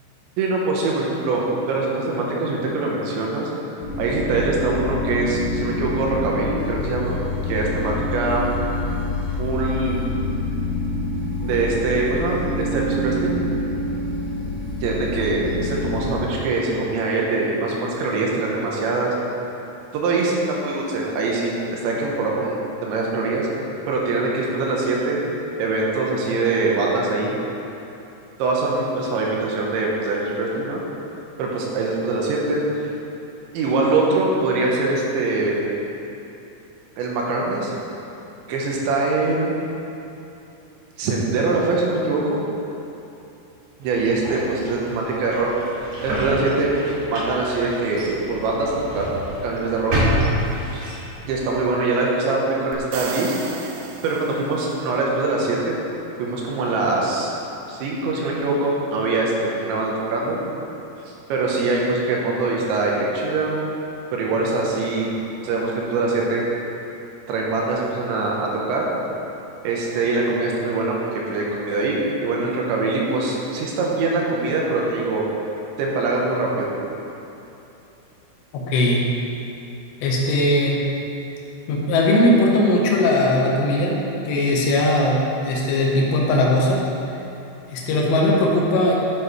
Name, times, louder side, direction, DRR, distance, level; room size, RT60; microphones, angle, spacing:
voice 1, 0.4-3.5 4.0-7.1 7.5-8.5 8.7-9.0 9.4-10.0 11.4-13.3 14.8-19.1 19.9-23.5 23.9-25.2 25.6-27.3 28.4-30.8 31.4-32.7 33.5-35.6 37.0-37.7 38.5-39.6 41.0-42.4 43.8-45.5 46.0-46.8 47.1-49.1 49.4-49.9 51.2-53.3 54.0-55.8 56.2-57.3 57.7-60.4 61.1-63.6 64.1-65.2 65.4-66.4 67.3-68.9 69.6-75.3 75.8-76.7, right 3 dB, 75° right, -3 dB, 3.3 m, -23 dB
sound 1, 3.8-16.3, left 2 dB, 90° left, 4.5 m, -27 dB
sound 2, 43.8-51.3, equal, 45° right, 2.4 m, -28 dB
sound 3, 52.7-54.8, right 5 dB, 90° right, 3.3 m, -34 dB
voice 2, 78.5-79.0 80.0-80.8 81.7-86.8 87.7-88.9, left 1 dB, 70° left, -3 dB, 3.2 m, -19 dB
10.5 x 10.0 x 3.3 m, 2.9 s
omnidirectional pair, 5.6 m